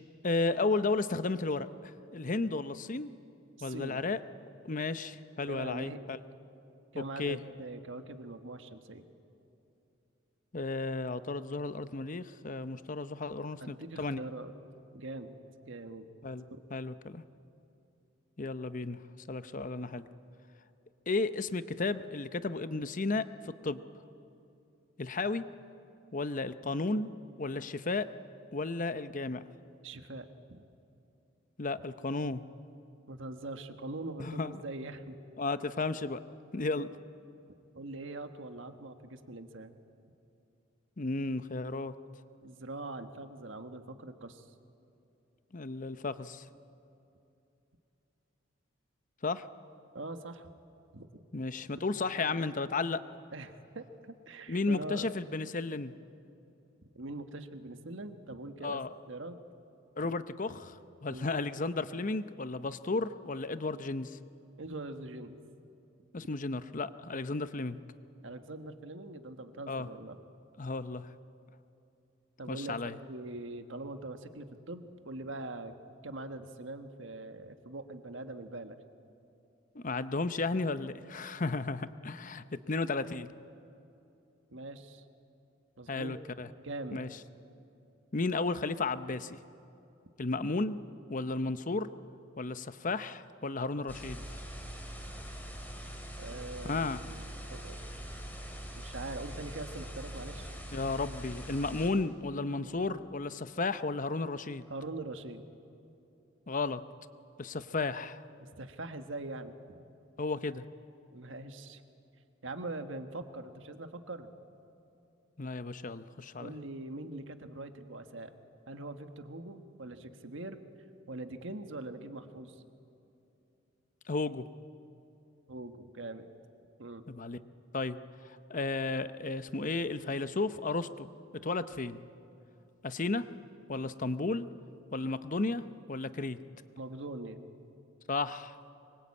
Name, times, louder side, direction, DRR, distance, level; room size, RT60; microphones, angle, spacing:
voice 1, 0.2-3.1 3.6-4.2 4.6-6.2 6.9-7.4 10.5-14.2 16.2-17.2 18.4-19.0 19.3-20.0 21.1-23.8 25.0-25.4 26.1-27.1 27.4-28.1 28.5-29.5 31.6-32.4 34.2-34.6 35.4-36.2 36.5-36.9 41.0-41.9 45.5-46.5 49.2-49.5 51.3-53.0 54.5-55.9 58.6-58.9 60.0-64.2 66.1-67.8 69.7-69.9 70.6-71.1 72.5-73.0 79.7-83.3 85.9-86.5 86.9-87.1 88.1-89.4 90.2-90.8 91.1-91.9 92.4-94.2 96.6-97.0 100.7-104.6 106.5-106.8 107.4-108.2 110.2-110.6 115.4-116.5 124.1-124.4 127.1-127.4 127.7-128.0 128.2-131.1 131.4-132.0 132.8-133.3 133.7-134.5 134.9-136.4 138.1-138.5, left 3 dB, 40° left, 12 dB, 0.8 m, -33 dB
voice 2, 3.6-4.0 5.5-6.0 6.9-9.0 13.6-14.5 14.9-15.3 15.7-16.0 16.5-16.6 29.8-30.6 33.1-35.2 37.7-39.8 42.4-44.5 49.9-50.5 50.9-51.1 53.3-55.1 56.9-58.8 59.1-59.4 61.1-61.3 64.6-65.3 68.2-70.2 72.4-75.8 76.0-78.8 84.5-85.0 85.8-86.2 86.6-87.0 96.2-97.8 98.7-100.5 102.5-102.6 104.7-105.4 107.5-107.6 108.4-109.8 111.1-111.8 112.4-114.3 116.4-118.3 118.7-120.6 121.1-122.6 125.5-126.3 126.8-127.0 136.8-137.4, right 2 dB, 70° right, 7 dB, 1.5 m, -42 dB
sound 1, 93.9-101.9, equal, 10° left, 2.9 m, -43 dB
25.0 x 23.0 x 8.6 m, 2.8 s
head